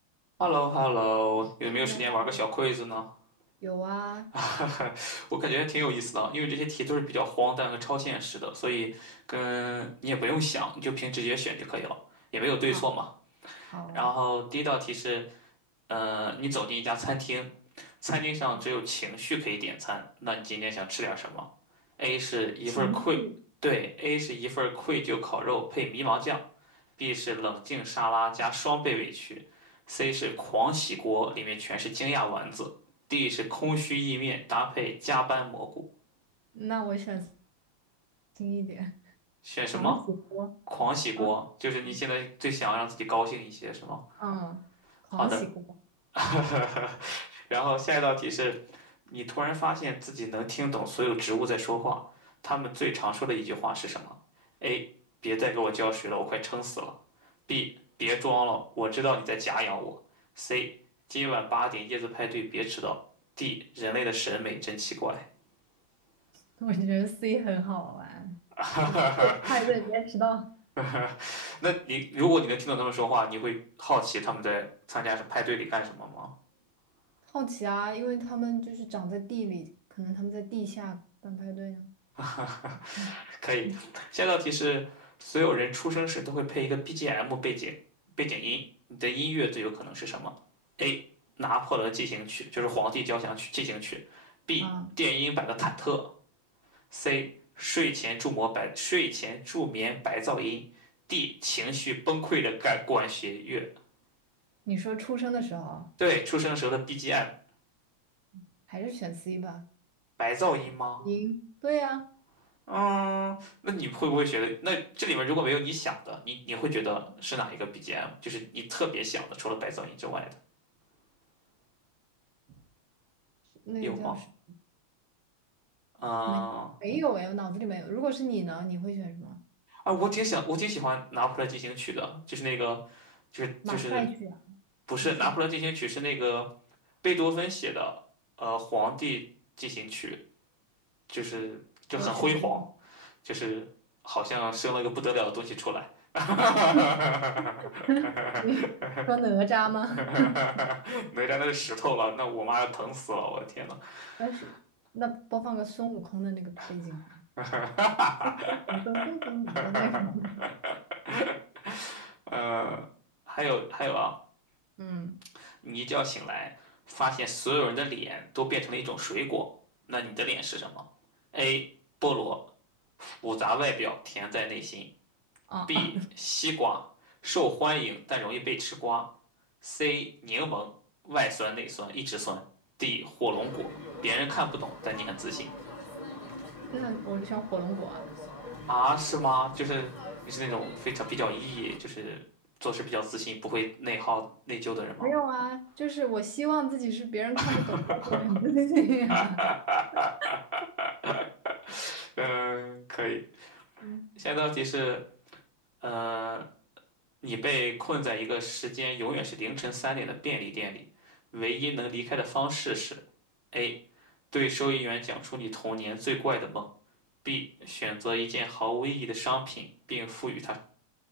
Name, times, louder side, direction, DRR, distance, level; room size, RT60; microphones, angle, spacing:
voice 1, 0.4-3.1 4.3-11.9 12.3-13.1 13.4-15.4 15.9-17.5 17.8-21.4 22.0-23.2 23.6-26.4 27.0-32.7 33.1-35.7 39.4-40.0 40.7-44.2 45.1-45.4 46.1-54.2 54.6-54.8 55.2-56.9 57.5-57.7 58.0-60.0 60.4-60.7 61.1-62.9 63.4-65.2 68.6-69.6 70.8-73.5 73.8-76.3 82.2-87.7 88.2-88.6 88.9-90.3 90.8-91.0 91.4-94.7 95.0-96.0 96.9-97.3 97.6-100.6 101.1-103.6 106.0-107.3 110.2-111.1 112.7-120.3 123.8-124.2 126.0-126.7 129.7-134.0 134.9-136.4 137.0-137.9 138.4-139.2 139.6-140.2 141.1-141.6 141.9-143.6 144.0-145.9 146.1-147.9 148.2-148.9 150.0-154.4 156.6-156.7 157.4-159.1 159.5-160.0 160.4-160.8 161.0-161.4 161.6-162.8 163.3-164.1 165.3-169.4 169.9-170.8 171.3-171.6 172.0-172.4 173.0-174.9 175.7-175.9 176.2-176.8 177.2-179.0 179.6-180.7 181.0-182.4 182.8-183.7 184.0-185.5 188.7-189.9 190.3-192.2 192.6-195.1 197.4-198.2 199.1-205.0 205.8-206.4 207.2-210.8 211.0-212.9 213.5-213.7 214.3-216.6 217.2-220.6, right 1 dB, 20° right, 1 dB, 2.0 m, -30 dB
voice 2, 1.8-2.4 3.6-4.3 12.7-12.8 13.7-14.1 22.7-23.3 36.5-37.3 38.4-38.9 39.7-39.9 40.3-40.5 41.2-41.3 41.8-42.0 44.2-44.6 45.1-45.6 66.6-68.4 68.9-70.4 77.3-79.7 80.0-81.9 83.0-83.1 83.6-83.7 94.6-94.9 104.7-105.9 108.3-108.4 108.7-109.6 111.0-111.4 111.6-112.0 123.7-124.2 126.3-126.4 126.8-129.4 133.6-134.3 135.0-135.3 141.9-142.6 146.4-146.8 147.6-148.7 149.1-150.3 154.2-154.6 154.9-157.0 158.5-160.4 164.8-165.2 175.5-176.1 186.6-188.1 195.0-199.4 203.8-204.0, right 7 dB, 60° right, 8 dB, 1.6 m, -31 dB
sound 1, 183.3-191.8, left 2 dB, 10° left, 2.4 m, -43 dB
10.5 x 4.4 x 5.9 m, 0.40 s
omnidirectional pair, 3.3 m